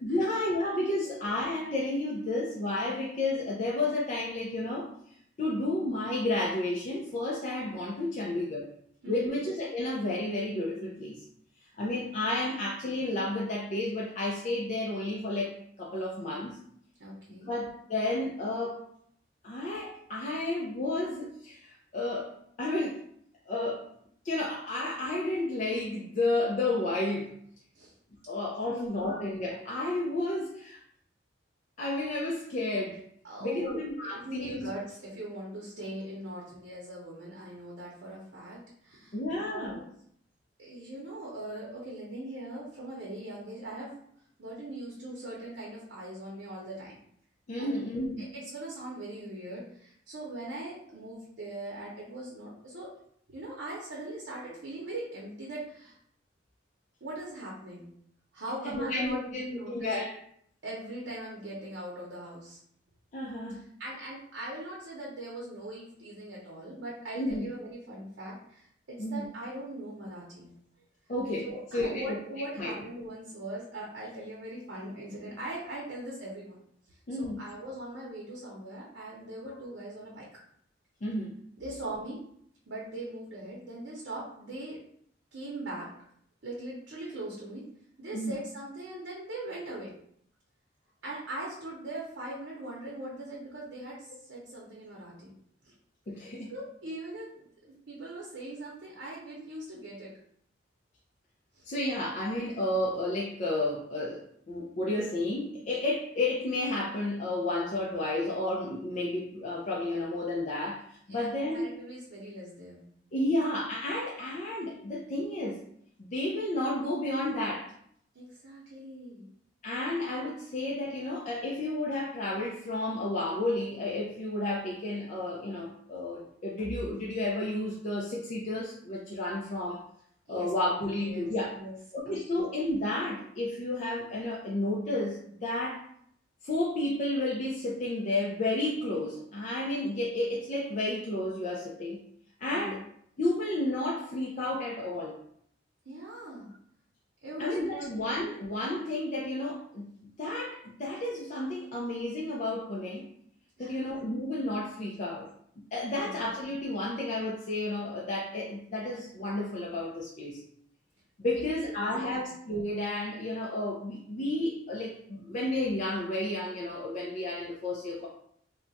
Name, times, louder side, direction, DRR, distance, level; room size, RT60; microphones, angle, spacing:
voice 1, 0.0-4.9 5.4-8.7 9.0-11.2 11.8-16.6 17.5-18.8 19.4-23.0 23.5-23.9 24.2-27.3 28.3-30.8 31.8-33.0 33.4-34.7 39.1-39.8 47.5-48.2 58.6-60.1 63.1-63.6 67.1-67.5 69.0-69.3 71.1-72.2 72.6-72.8 77.1-77.4 81.0-81.3 88.1-88.3 96.1-96.5 101.6-110.8 111.1-111.7 113.1-115.6 116.1-117.7 119.6-129.8 130.3-131.5 131.9-135.8 136.4-142.0 142.4-142.8 143.2-145.2 147.4-149.9 150.2-153.0 153.6-155.3 155.7-160.4 161.2-168.1, left 2 dB, 40° left, -4 dB, 0.4 m, -32 dB
voice 2, 9.0-9.4 17.0-17.5 27.7-27.9 28.7-29.1 33.2-39.9 40.6-43.9 44.4-47.0 47.6-47.8 48.2-52.9 53.3-56.0 57.0-57.9 58.3-60.0 60.6-62.6 63.5-70.5 71.4-76.6 76.9-80.2 81.6-82.2 82.7-84.8 85.3-85.9 86.4-87.6 88.0-89.9 91.0-95.3 95.6-95.7 96.1-100.1 101.5-101.7 111.1-112.9 118.1-119.3 130.3-130.5 130.9-131.3 131.5-131.8 132.1-132.4 142.4-142.8 145.8-146.5 147.2-148.0 153.6-153.9 155.8-156.3 161.3-161.4 161.7-162.2, right 1 dB, 75° right, -4 dB, 0.7 m, -41 dB
2.3 x 2.2 x 3.9 m, 0.67 s
head